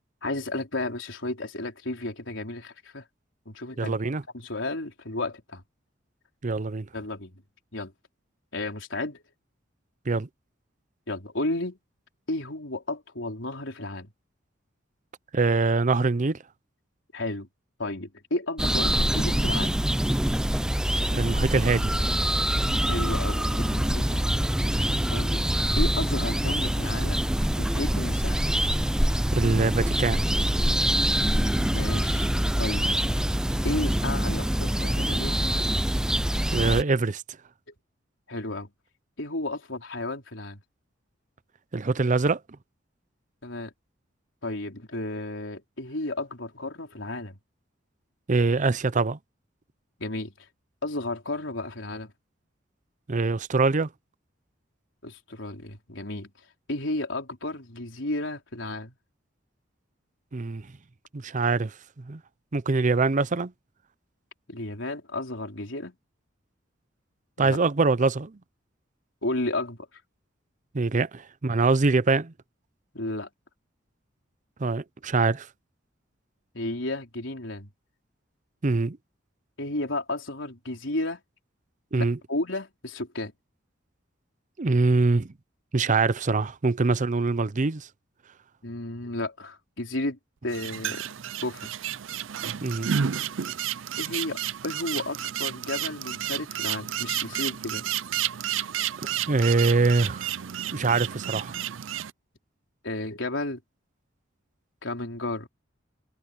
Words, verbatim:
عايز اسالك بقى يا باشا شويه اسئله تريفيا كده جميله خفيفه، ونشوف انت يلا هتجيب بينا. كام سؤال في الوقت بتاعنا. يلا بينا. يلا بينا. يلا. آه مستعد. يلا. يلا قول لي، ايه هو اطول نهر في العالم؟ آه نهر النيل. حلو. طيب ايه اكبر محيط في العالم؟ المحيط الهادي. حلو قوي. ايه اصغر دوله في العالم من حيث المساحه؟ الفاتيكان. طيب ايه اعلى قمه في العالم؟ آه ايفرست. حلو قوي. ايه هو اطول حيوان في العالم؟ الحوت الازرق. تمام. طيب آه، ايه هي اكبر قاره في العالم؟ آه اسيا طبعا. جميل. اصغر قاره بقى في العالم؟ آه استراليا. استراليا. جميل. ايه هي اكبر جزيرة في العالم؟ مم، مش عارف. ممكن اليابان مثلا. اليابان اصغر جزيرة؟ انت عايز لا. اكبر ولا اصغر؟ قول لي اكبر. إيه لا، ما انا قصدي اليابان. لا. طيب مش عارف. هي جرينلاند. مم، ايه هي بقى اصغر جزيرة مم، مأهولة بالسكان؟ مم، مش عارف صراحة. ممكن مثلا نقول المالديز. مم، لا. جزيرة آه، بوفن. مم، ايه هي ايه هو اكبر جبل منفرد في العالم، مش سلسلة جبال؟ آه مش عارف بصراحة. آه، جبل كامنجارو.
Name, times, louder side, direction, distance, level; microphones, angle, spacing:
voice 1, 0.2-3.0 3.5-4.0 4.3-5.6 6.9-7.4 7.7-7.9 8.5-9.2 11.1-11.8 12.3-14.1 17.1-17.5 17.8-19.7 22.9-24.4 25.1-25.4 25.8-27.2 27.6-28.5 31.4-32.3 32.6-32.9 33.6-35.7 38.3-38.7 39.2-40.6 43.4-43.7 44.4-47.4 50.0-50.3 50.8-52.1 55.0-56.3 56.7-58.9 64.5-66.0 67.4-67.6 69.2-70.0 72.9-73.3 76.5-77.7 79.6-81.2 81.9-83.3 88.6-90.2 90.4-91.0 91.4-91.7 94.0-97.8 102.8-103.6 104.8-105.5, left 2 dB, 75° left, 4.5 m, -33 dB
voice 2, 3.8-4.2 6.4-6.9 10.1-10.3 15.3-16.4 21.1-21.9 29.3-30.2 36.5-37.2 41.7-42.4 48.3-49.2 53.1-53.9 60.3-60.7 61.1-62.2 62.5-63.5 67.4-68.4 70.7-72.3 74.6-75.5 78.6-79.0 81.9-82.2 84.6-85.3 85.7-87.9 92.6-92.9 99.0-100.3 100.7-101.5, right 3 dB, 40° right, 0.6 m, -24 dB
Village at morning, 18.6-36.8, right 1 dB, 5° right, 0.4 m, -25 dB
sound 1, 90.5-102.1, right 10 dB, 80° right, 0.5 m, -31 dB
head